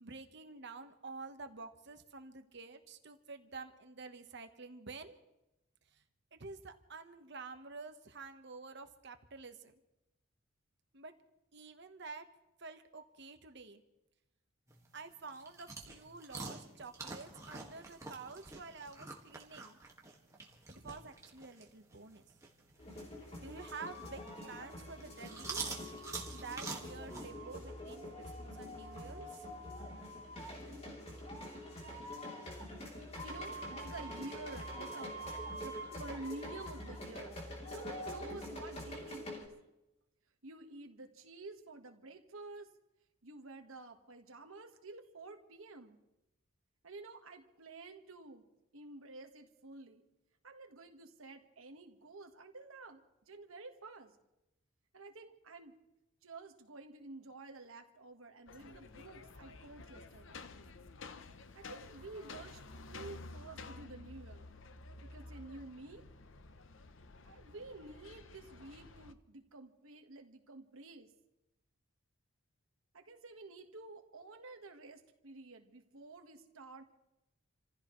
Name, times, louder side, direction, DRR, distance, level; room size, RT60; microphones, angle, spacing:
voice 1, 0.0-5.2 5.9-6.0 6.3-9.7 10.9-11.1 11.5-12.3 12.6-13.8 14.9-19.8 20.7-22.3 22.9-23.1 23.4-25.6 26.3-29.4, right 4 dB, 55° right, 7 dB, 1.2 m, -49 dB
sound 1, 14.7-27.3, right 4 dB, 15° right, 1.8 m, -48 dB
sound 2, 22.8-39.5, equal, 30° left, 3.2 m, -45 dB
voice 2, 33.2-35.2 35.6-37.4 37.7-39.5 40.4-42.7 43.2-46.0 46.8-48.4 48.7-50.0 50.4-53.0 53.3-54.2 54.9-55.8 56.2-60.4 61.5-64.5 65.0-66.0 67.2-71.1 72.9-76.8, right 3 dB, 75° right, 5 dB, 1.5 m, -50 dB
sound 3, 58.5-69.1, left 3 dB, 65° left, 0.8 m, -52 dB
28.5 x 15.5 x 3.2 m, 0.93 s
head